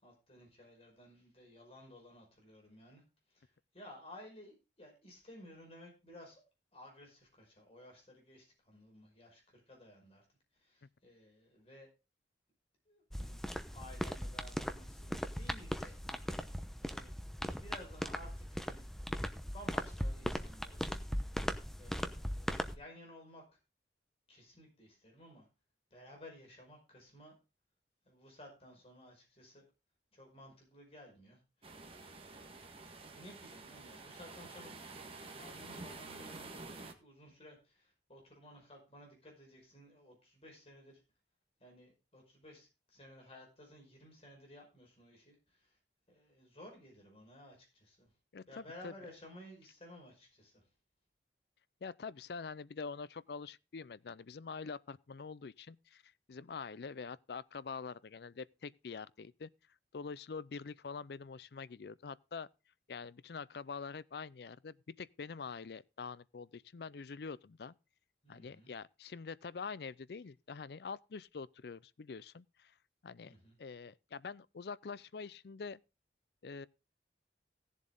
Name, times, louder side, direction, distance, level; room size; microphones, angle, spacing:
voice 1, 0.0-3.0 3.3-6.4 6.7-10.3 10.5-11.9 12.9-16.0 16.8-17.2 17.6-18.9 19.5-21.0 21.4-23.4 24.3-25.5 25.9-27.3 28.1-29.6 30.1-31.4 32.0-32.2 33.1-41.0 41.6-45.8 46.1-48.1 48.5-50.7 68.2-68.7 73.3-73.6, left 1 dB, 35° left, 5.3 m, -56 dB
sound 1, 13.1-22.7, equal, ahead, 0.8 m, -39 dB
sound 2, 31.6-36.9, right 3 dB, 30° right, 1.6 m, -49 dB
voice 2, 48.3-48.9 51.8-59.5 59.9-62.5 62.9-67.7 68.3-72.7 73.0-75.8 76.4-76.7, left 5 dB, 60° left, 0.5 m, -45 dB
16.5 x 7.4 x 3.8 m
head